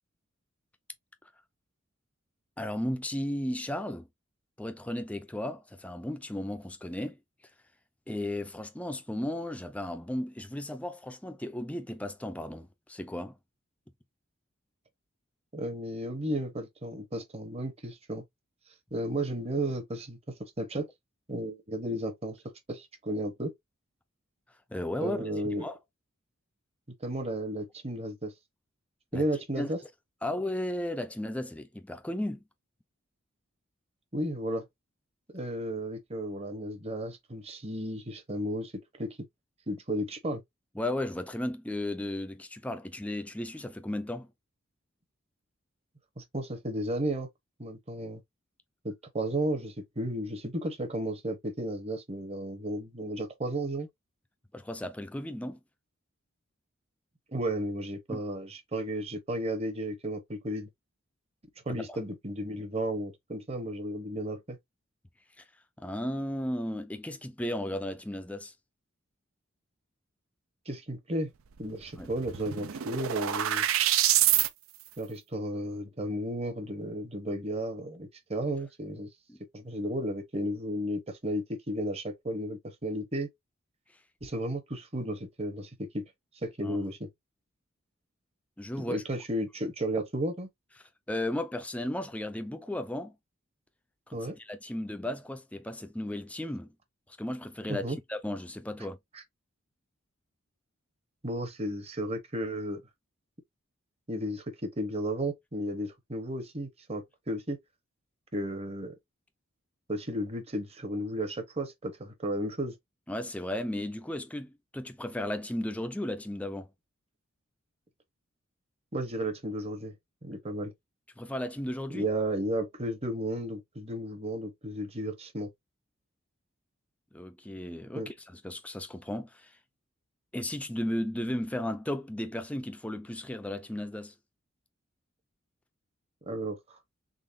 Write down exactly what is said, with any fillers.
Alors, mon petit Charles, pour être honnête avec toi, ça fait un bon petit moment qu'on se connaît. Et franchement, en ce moment, j'avais un bon. Je voulais savoir, franchement, tes hobbies et tes passe-temps, pardon. C'est quoi? Euh, mais hobby et pas le temps, passe-temps, bonne question. Euh, moi, j'aime bien euh, passer du temps sur Snapchat, euh, regarder les influenceurs, je sais pas si tu connais un peu, Euh, ouais, ouais, vas-y, euh, dis-moi. notamment la, la team Nasdaq. Tu La connais la team team NASA? Nasdaq? Ah ouais, la team NASA, c'est hyper connu. Oui, voilà. Euh, avec euh, voilà, Nasdaq, Tulsi, Ramos et toute l'équipe. Tu, tu vois de qui je parle? Ouais, ouais, je vois très bien de, de- de qui tu parles. Et tu les, tu les suis, ça fait combien de temps? Franchement, ça fait des années, hein. Maintenant, peut-être trois ans, je sais plus. Je sais plus quand il a commencé à péter Nasdaq, mais euh, on, on va dire trois ans environ. Bah, je crois que c'est après le Covid, non? Ouais, mais moi, j'ai pas, j'ai pas, rega- j'ai pas regardé directement après le Covid. Je crois Ah, lui, il se tape depuis deux mille vingt ou un truc comme ça. Moi, j'ai regardé bien après. Ah, et qu'est-ce qui te plaît en regardant la team Nasdaq? Qu'est-ce qui me plaît? Bah, je sais Ouais. pas, leurs aventures, euh, leur histoire euh, d'amour, de, de bagarre, euh, et cetera hein. C'est, c'est, franchement, c'est drôle avec les nouveaux, les personnalités qui viennent à chaque fois, les nouvelles personnalités. Ils sont vraiment tous fous dans cette, dans cette équipe. C'est ça qui est drôle Ah, aussi. je vois, Et je toi, vois. tu, tu, tu regardes souvent, toi? Euh, moi, personnellement, je regardais beaucoup avant. Quand Ouais. c'était la team de base, quoi, c'était pas cette nouvelle team. Parce que moi, je préférais la team Mhm. d'avant, je sais pas toi. Bon, c'est, c'est vrai que il y avait des trucs qui étaient bien avant, mais il y a des trucs nouveaux aussi qui sont apportés aussi. Que aussi, le but, c'est de se renouveler à chaque fois, c'est pas de faire tout le temps la même chose. Ouais, c'est vrai, mais du coup, est-ce que toi, tu préfères la team d'aujourd'hui ou la team d'avant? Moi, je dirais la team d'aujourd'hui. Elle est pas mal. Tu préfères la team Il y d'aujourd'hui? a, il y a plus de monde, donc plus de mouvement, donc plus de divertissement. Ok, ok, Mm. ça, ça, ça se comprend. Et si tu devais, devais me faire un top des personnes qui te font le plus rire dans la team Nasdaq? Alors,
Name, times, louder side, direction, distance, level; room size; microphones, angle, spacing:
voice 1, 2.6-4.1 4.6-7.2 8.1-13.4 24.7-25.2 25.6-25.8 29.1-29.2 29.6-29.7 30.2-32.4 40.8-44.3 54.5-55.6 58.1-58.2 61.9-62.0 65.4-65.5 65.8-68.5 71.9-72.1 79.3-79.4 86.6-86.8 88.6-89.0 91.1-93.1 94.1-96.7 97.2-99.0 113.1-116.7 121.2-122.1 127.1-129.6 130.3-134.1, left 1 dB, 5° left, 0.4 m, -35 dB
voice 2, 15.5-18.2 18.9-20.9 21.3-22.4 22.7-23.5 25.0-25.7 27.0-28.3 29.1-29.8 34.1-34.7 35.3-39.2 39.7-40.4 46.2-47.3 47.6-48.2 48.8-53.9 57.3-60.7 61.7-64.6 70.7-71.3 71.6-73.7 75.0-79.1 79.5-83.3 84.2-86.0 86.4-87.1 88.9-90.5 94.1-94.4 97.7-98.0 99.1-99.2 101.2-102.8 104.1-107.6 108.3-108.9 109.9-112.8 118.9-119.9 120.2-120.7 121.9-125.5 127.9-128.1 136.3-136.8, right 1 dB, 30° right, 0.9 m, -33 dB
sound 1, 71.6-71.7 72.0-74.5, right 12 dB, 80° right, 0.5 m, -26 dB
3.8 x 3.4 x 2.5 m
head